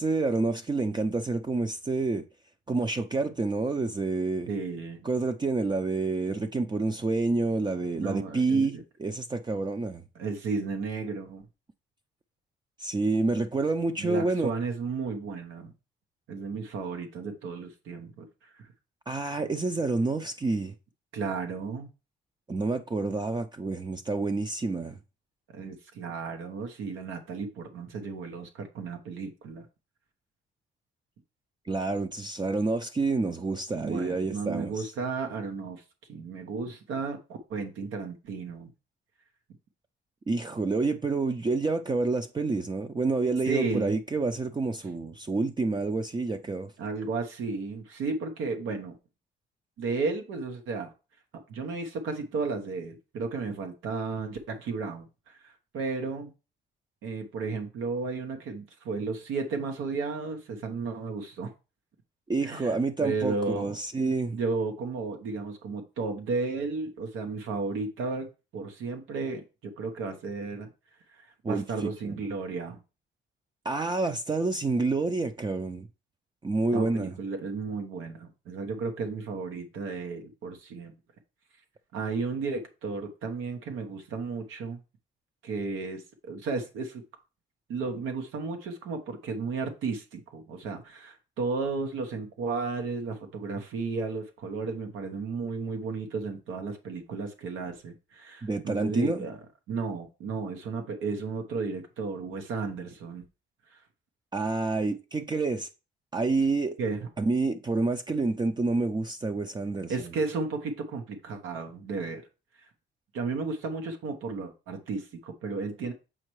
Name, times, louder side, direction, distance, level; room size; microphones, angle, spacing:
voice 1, 0.0-2.2 2.7-4.5 5.0-10.0 12.8-14.5 19.1-20.7 22.5-25.0 31.7-34.9 40.3-46.7 62.3-64.4 71.4-72.2 73.6-75.9 76.4-77.2 98.4-99.3 104.3-105.7 106.1-106.8 107.2-110.1, right 3 dB, 20° right, 0.5 m, -28 dB
voice 2, 4.5-5.1 8.0-8.8 10.1-11.4 14.0-15.7 16.3-18.7 21.1-21.9 25.5-29.6 33.8-35.8 36.1-38.7 43.5-44.0 46.8-49.0 49.8-50.9 51.5-56.3 57.0-61.5 62.4-63.8 64.3-70.7 71.1-72.8 76.7-80.9 81.9-84.8 85.4-87.0 87.7-99.4 99.7-103.2 103.7-103.8 106.8-107.1 109.9-112.2 112.6-112.7 113.1-115.9, right 4 dB, 80° right, 1.0 m, -33 dB
7.5 x 4.4 x 3.1 m
cardioid pair, 90°, 20 cm